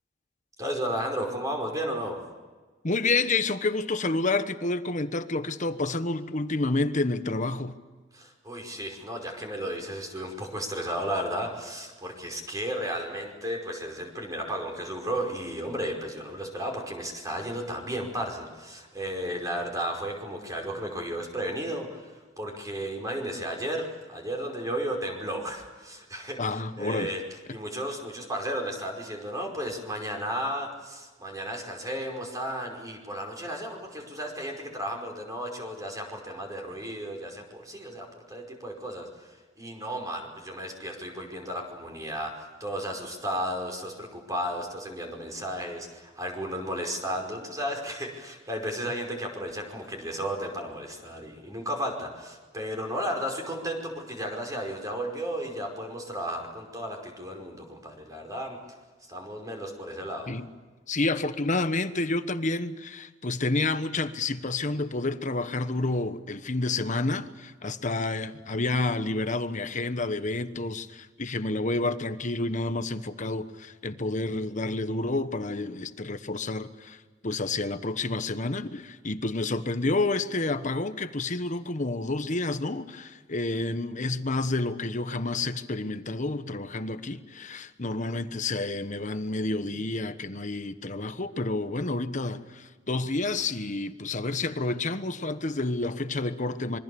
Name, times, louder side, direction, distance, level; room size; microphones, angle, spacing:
voice 1, 0.6-2.2 8.1-27.2 27.5-58.6 59.1-60.3, equal, 20° right, 5.2 m, -34 dB
voice 2, 2.8-7.8 26.4-27.1 60.3-60.5 60.9-96.8, left 2 dB, 40° left, 1.2 m, -29 dB
26.5 x 23.5 x 7.0 m
head